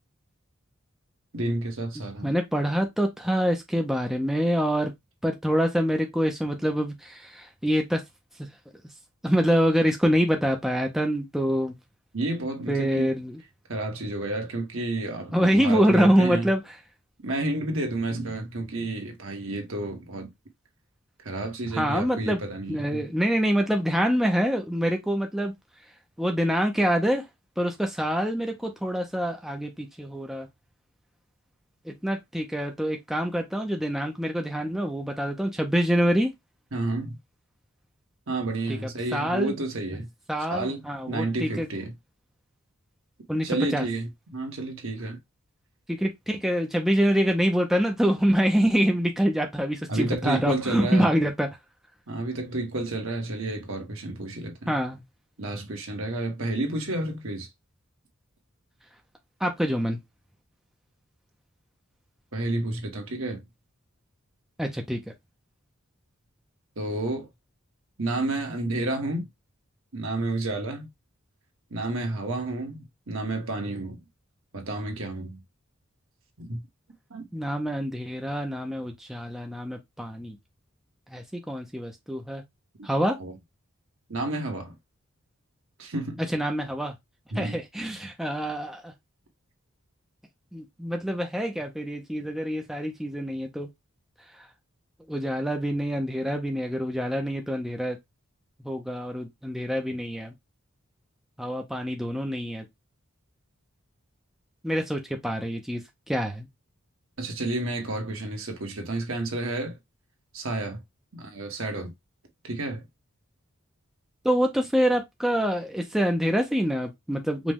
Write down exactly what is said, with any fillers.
दिन के साथ सारा। मैंने पढ़ा तो था इसके बारे में, और पर थोड़ा सा मेरे को इसमें मतलब अब ये तस, मतलब अगर इसको नहीं बता पाया था तो ये बहुत मतलब कि फिर खराब चीज़ होगा यार, क्योंकि आप वही भारत बोल में रहा रहते हूँ हैं। मतलब। मैं हिंट भी दे दूंगा इसका, क्योंकि भाई ये तो बहुत खराब चीज़ है कि हाँ आपको ये मतलब अ, पता नहीं है। नहीं नहीं नहीं, मतलब ध्यान में है मेरे को, मतलब वो दिनांक याद है, पर उसका साल मेरे को थोड़ा सा आगे पीछे हो रहा। इतना ठीक है, तो एक काम करता हूँ, जो दिनांक मेरे को ध्यान में है, वो बता देता हूँ, छब्बीस जनवरी। हाँ हाँ। हाँ बढ़िया ठीक है, है, अब सही है, वो साल। तो सही है। साल, साल हाँ वो नाइनटी ठीक है। फिफ्टी है। उन्नीस सौ चलिए ठीक पचास है, हाँ चलिए ठीक है। क्योंकि ठीक है, छब्बीस जनवरी अगर नहीं बोलता ना तो मैं ही निकल जाता, अभी सच्ची अभी तक तो बता रहा इक्वल चल रहा हूँ, है। भाग जाता। हाँ अभी तक तो इक्वल चल रहा है, चलिए एक और क्वेश्चन पूछ ही लेते हैं। हाँ, लास्ट क्वेश्चन रहेगा, पहली पूछो या फिर क्विज? आपका जो मन। पहली पूछ लेता हूँ, ठीक है। अच्छा ठीक है। तो ना मैं अंधेरा हूँ, ना मैं उजाला, ना मैं हवा हूँ, ना मैं पानी हूँ, बताओ मैं क्या हूँ? ना मैं अंधेरा, ना मैं उजाला, ना मैं पानी, ऐसी कौन सी वस्तु है? हवा। बताओ। ना मैं हवा। अच्छा, नाम है हवा। आ, मतलब है क्या फिर ये चीज, अगर ये सारी चीजें नहीं है तो? उजाला भी नहीं, अंधेरा भी नहीं, अगर उजाला नहीं है तो अंधेरा होगा, और अंधेरा भी नहीं है, हवा पानी दोनों नहीं है। मेरे सोच के पार है, ये चीज क्या है? अच्छा चलिए, मैं एक और क्वेश्चन इससे पूछ लेता हूँ, इसका आंसर है साया, शैडो, ठीक है। तो वो तो फिर आपका, इससे अंधेरा से ही ना, मतलब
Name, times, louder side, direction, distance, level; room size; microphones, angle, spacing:
voice 1, 1.3-2.3 12.1-13.1 13.7-16.5 17.2-20.3 21.2-23.1 36.7-37.2 38.3-40.1 40.5-41.9 43.4-45.2 49.9-51.1 52.1-54.7 55.4-57.5 62.3-63.4 66.8-67.3 68.0-69.3 69.9-70.9 71.7-74.0 74.5-75.4 76.4-76.6 77.1-77.3 82.8-82.9 83.2-83.3 84.1-84.7 85.8-86.2 87.3-87.6 107.2-109.8 110.3-110.8 111.1-111.9 112.4-112.8, right 2 dB, 65° right, 1.3 m, -30 dB
voice 2, 2.2-4.9 5.2-8.0 9.2-11.7 12.7-13.4 15.3-16.6 21.7-22.4 22.7-25.5 26.2-27.2 27.6-30.5 31.9-36.3 38.8-39.5 39.9-40.0 40.3-41.7 43.3-43.9 45.9-51.5 54.7-55.0 59.4-60.0 64.6-65.0 77.3-80.4 81.1-82.4 82.8-83.2 86.3-86.9 87.4-88.9 90.5-93.7 95.1-98.0 98.6-100.3 101.4-102.6 104.6-105.8 106.1-106.5 114.2-117.5, equal, ahead, 0.5 m, -25 dB
5.0 x 2.2 x 3.4 m
head